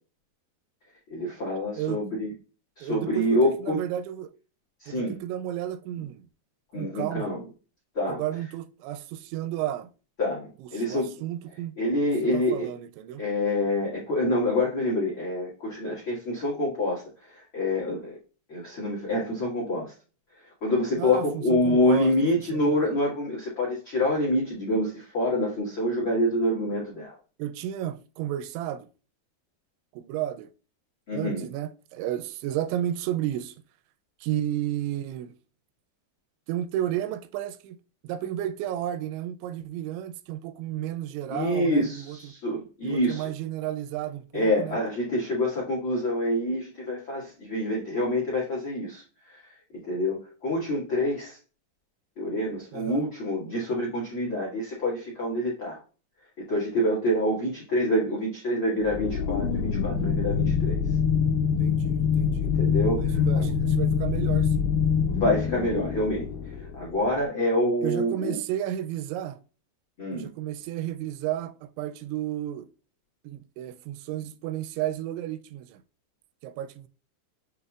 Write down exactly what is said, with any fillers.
Ele fala Eu, sobre eu depois sobre vou ter que, na o verdade, eu vou, vou ter que sim, dar uma olhada com, com com, com calma, calma. que Tá, agora não estou associando a, tá. o, Eles o são assunto com o ele que você está ele falando, entendeu? é, é co- não, agora que eu lembrei, é, continua- acho que é função composta. É, é, se não me, é função composta. Quando você Ah, coloca função o composta, limite função no, no composta. argumento, você pode tirar o limite, digamos que fora da função e jogar dentro do argumento dela. Eu tinha conversado com o brother antes, Uhum, né? É exatamente sobre isso. Que tem um teorema que parece que dá para inverter a ordem, né? Um pode vir antes, que é um pouco menos geral, né? E o outro, isso, e o outro é mais isso. generalizado um pouco, É, né? a gente chegou a essa conclusão aí, a gente vai fazer, realmente vai fazer isso, entendeu? Como tinham três teoremas, o Aham. último diz sobre continuidade, esse pode ficar onde ele está. Então a gente vai alterar o vinte e três, vai, o vinte e três vai virar vinte e quatro, o vinte e quatro vai virar vinte e três, Entendi, entendi. entendeu? Isso eu acho, acho que vai ficar melhor, sim. Vai ficar melhor, realmente. Agora é o, Eu já o- comecei a revisar, eu já hum, comecei a revisar a parte do é, funções exponenciais e logaritmas já, que é a parte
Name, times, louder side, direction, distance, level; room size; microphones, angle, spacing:
voice 1, 1.1-2.3 2.8-3.8 4.8-5.2 6.7-7.4 7.9-8.2 10.2-11.1 11.8-12.7 13.2-17.0 17.3-18.2 18.5-19.9 20.6-27.1 31.1-31.5 41.3-43.3 44.3-49.5 49.8-51.4 52.2-55.8 56.4-60.8 62.5-63.5 65.1-68.4 70.0-70.3, left 1 dB, 65° left, 1.2 m, -27 dB
voice 2, 2.8-4.3 4.9-6.3 6.7-7.3 8.1-9.9 10.6-11.7 12.3-13.2 21.0-22.1 22.5-22.7 27.4-28.9 29.9-30.5 31.1-33.6 34.2-35.3 36.5-37.8 38.0-42.3 42.8-44.8 52.7-53.0 61.4-62.5 63.0-64.7 67.8-69.4 70.1-72.7 73.2-75.8 76.4-76.9, right 12 dB, 85° right, 2.8 m, -32 dB
sound 1, 58.8-67.1, left 6 dB, 85° left, 3.2 m, -25 dB
7.9 x 2.8 x 2.4 m
omnidirectional pair, 5.2 m